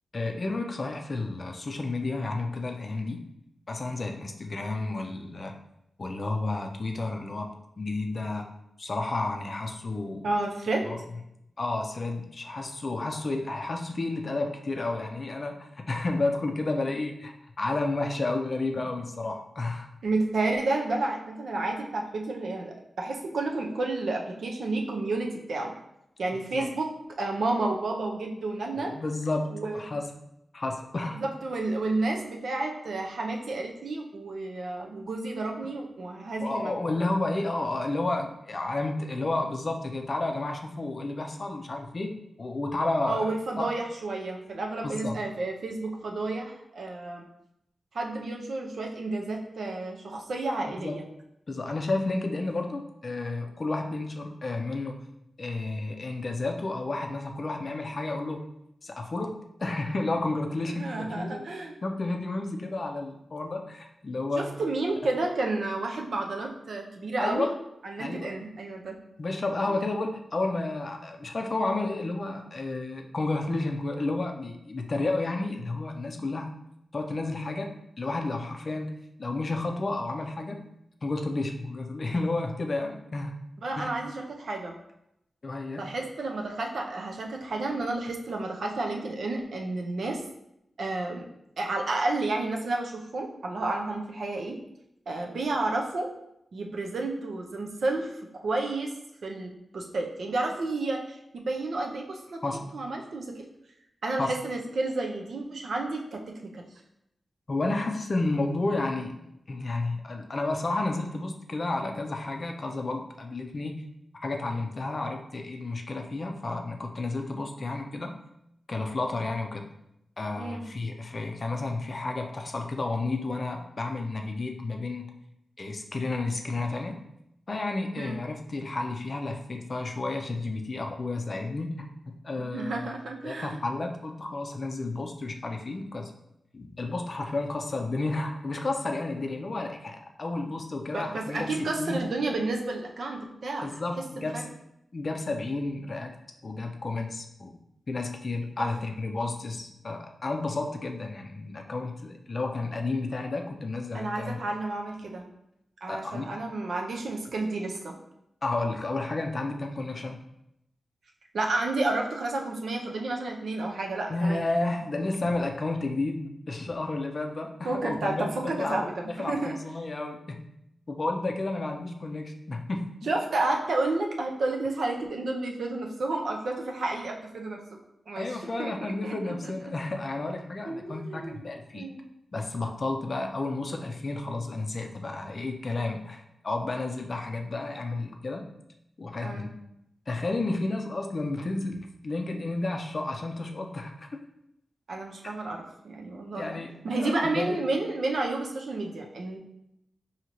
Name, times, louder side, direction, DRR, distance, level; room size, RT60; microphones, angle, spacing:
voice 1, 0.1-3.2 3.7-5.5 6.0-8.5 8.8-10.3 10.8-11.0 11.6-19.9 26.3-26.7 28.8-30.1 30.5-31.2 36.4-43.7 44.8-45.2 50.8-51.0 51.5-55.0 55.4-58.4 58.8-61.4 61.8-64.5 67.2-67.5 68.0-68.3 69.2-76.6 76.9-80.7 81.0-83.4 83.7-83.9 85.4-85.9 102.4-102.7 104.2-104.3 107.5-109.2 109.5-113.8 114.2-118.2 118.7-119.7 120.2-125.1 125.6-127.1 127.5-132.9 133.2-136.1 136.5-141.5 141.8-142.0 143.6-144.4 144.9-146.2 146.4-147.6 147.9-154.4 155.9-156.3 158.4-160.2 164.1-170.4 170.9-173.1 178.2-181.8 182.3-188.5 189.0-189.5 190.1-194.1 195.2-195.3 196.4-197.6, left 2 dB, 40° left, 3 dB, 0.4 m, -31 dB
voice 2, 10.2-10.9 16.8-16.9 20.0-25.7 26.2-26.9 27.2-28.9 29.5-29.8 31.2-36.9 43.1-47.2 47.9-51.0 60.8-61.7 64.4-67.5 67.8-69.0 83.6-84.7 85.8-90.2 90.8-91.3 91.6-94.6 95.1-96.1 96.5-98.9 99.2-102.4 102.7-103.4 104.0-106.6 120.4-120.6 128.0-128.1 132.3-133.5 140.9-143.7 144.0-144.1 153.9-155.2 155.8-157.9 161.3-164.4 167.6-169.6 173.1-177.6 178.1-178.3 178.6-179.5 180.6-181.4 181.7-182.0 189.2-189.5 194.9-199.4, right 2 dB, 80° right, 1 dB, 0.6 m, -31 dB
5.0 x 2.8 x 2.9 m, 0.81 s
wide cardioid pair, 145°, 0 cm